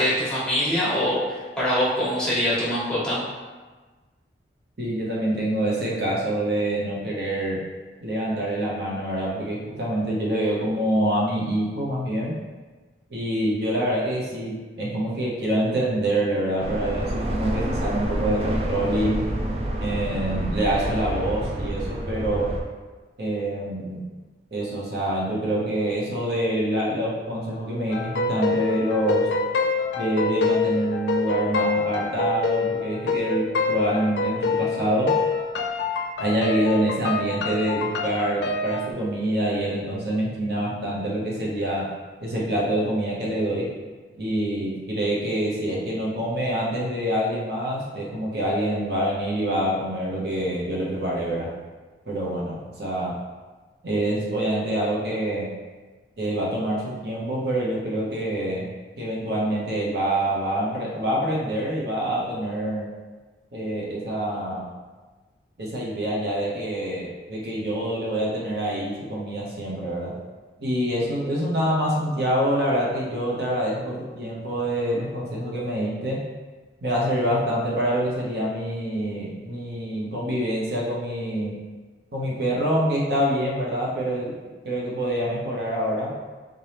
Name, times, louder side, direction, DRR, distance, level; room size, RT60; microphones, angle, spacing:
voice 1, 0.0-3.2, equal, 5° left, -9 dB, 1.3 m, -24 dB
voice 2, 4.8-7.6 8.0-12.4 13.1-19.2 19.8-22.5 23.2-24.0 24.5-29.3 29.9-35.1 36.2-41.9 42.2-43.7 44.2-51.5 52.1-53.2 53.8-55.5 56.2-58.7 59.0-62.9 63.5-64.7 65.6-70.1 70.6-76.2 76.8-81.6 82.1-84.3 84.6-86.1, right 1 dB, 65° right, -5 dB, 0.8 m, -26 dB
sound 1, 16.6-22.6, right 1 dB, 35° right, 0.4 m, -28 dB
sound 2, 27.9-38.9, left 4 dB, 80° left, 0.4 m, -26 dB
3.6 x 3.3 x 2.8 m, 1.3 s
head